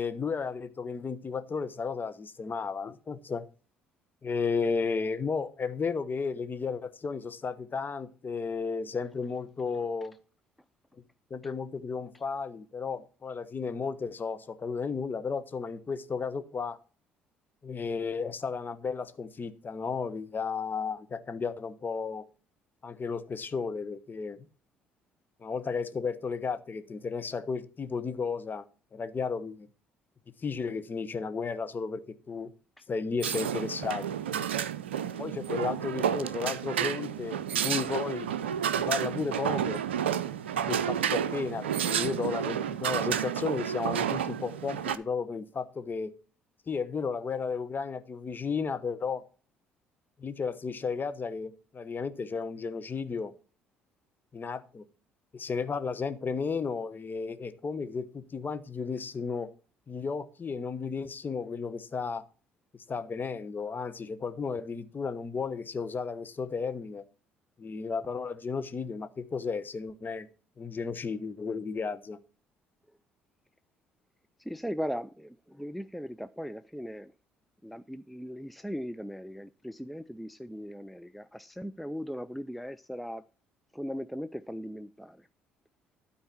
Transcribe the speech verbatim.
E lui aveva detto che in ventiquattro ore questa cosa la sistemava. Cioè, e, mo, è vero che le dichiarazioni sono state tante, sempre molto, sempre molto trionfali, però poi alla fine molte sono so cadute nel nulla, però insomma in questo caso qua eh, è stata una bella sconfitta, no? Che ha, che ha cambiato un po' anche lo spessore, perché una volta che hai scoperto le carte, che ti interessa quel tipo di cosa, era chiaro che è difficile che finisce una guerra solo perché tu stai lì e sei interessato. Poi c'è quell'altro discorso, l'altro fronte, lui poi parla pure poco, che fa tutta pena, perché io ho la, ho la sensazione che siamo tutti un po' complici proprio per il fatto che sì, è vero, la guerra dell'Ucraina è più vicina, però lì c'è la striscia di Gaza che praticamente c'è un genocidio in atto e se ne parla sempre meno, e è come se tutti quanti chiudessimo gli occhi e non vedessimo quello che sta, che sta avvenendo. Anzi, c'è qualcuno che addirittura non vuole che sia usata questo termine, la parola genocidio, ma che cos'è se non è un genocidio quello di Gaza? Sì, sai, guarda, devo dirti la verità, poi alla fine la, il, gli Stati Uniti d'America, il presidente degli Stati Uniti d'America ha sempre avuto una politica estera fondamentalmente fallimentare.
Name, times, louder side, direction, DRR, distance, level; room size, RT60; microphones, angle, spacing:
voice 1, 0.0-3.4 4.2-10.2 11.3-16.8 17.6-22.2 22.8-24.5 25.4-28.6 28.9-29.7 30.4-32.5 32.9-34.2 35.2-38.3 38.8-39.8 40.7-46.1 46.7-49.2 50.2-53.3 54.3-54.8 55.3-59.5 59.9-62.2 62.9-67.0 67.6-70.3 70.6-72.2, left 5 dB, 30° left, 11 dB, 1.1 m, -33 dB
sound 1, 33.2-45.0, right 9 dB, 80° right, 0.4 m, -31 dB
voice 2, 74.4-77.1 77.6-83.2 83.7-85.3, equal, ahead, 13 dB, 0.4 m, -38 dB
12.5 x 4.3 x 7.1 m, 0.37 s
figure-of-eight pair, 50°, 6 cm